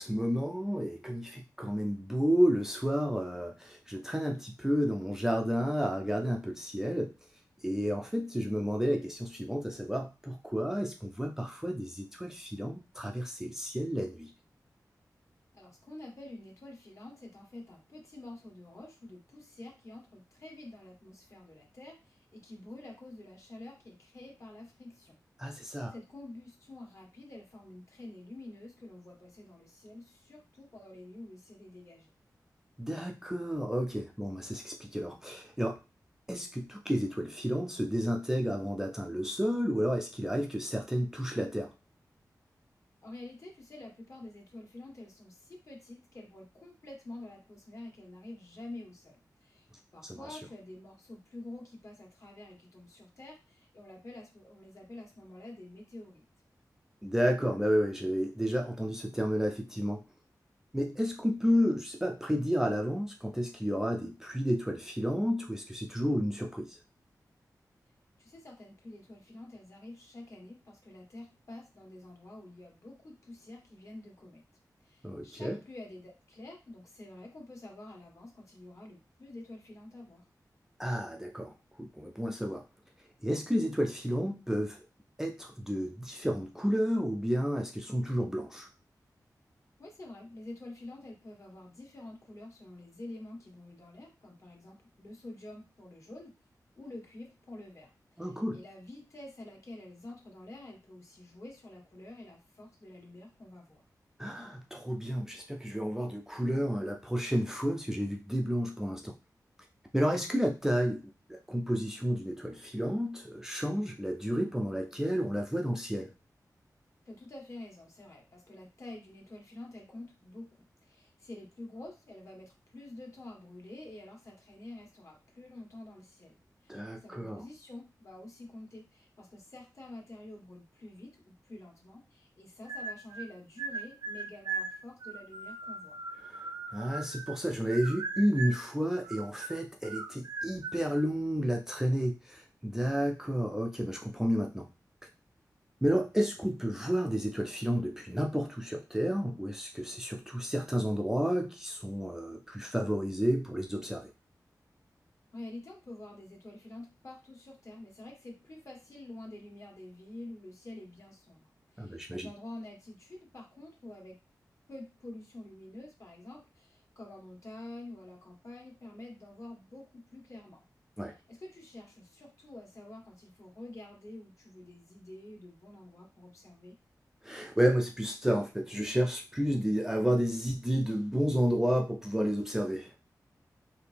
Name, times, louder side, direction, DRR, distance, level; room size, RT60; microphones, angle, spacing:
voice 1, 0.0-7.1 7.6-14.3 25.4-25.9 32.8-35.8 36.3-41.7 50.0-50.2 57.0-60.0 60.7-66.8 75.0-75.6 80.8-81.5 81.8-82.6 83.2-84.8 85.2-88.7 98.2-98.6 104.2-109.1 109.9-111.0 111.3-116.1 126.7-127.4 136.2-144.7 145.8-154.1 161.8-162.3 171.0-171.1 177.2-182.9, equal, 5° right, 1 dB, 0.5 m, -31 dB
voice 2, 15.5-25.2 25.5-32.1 43.0-56.2 68.2-74.4 74.8-80.2 89.8-96.3 96.8-103.8 117.1-126.4 126.6-136.0 155.3-164.2 164.7-170.6 171.0-176.8, left 2 dB, 45° left, 0 dB, 1.5 m, -48 dB
sound 1, 132.7-133.3 133.6-137.4 137.7-138.7 139.0-140.8, right 4 dB, 75° right, 0.7 m, -39 dB
4.8 x 2.7 x 3.4 m, 0.29 s
wide cardioid pair, 130°, 7 cm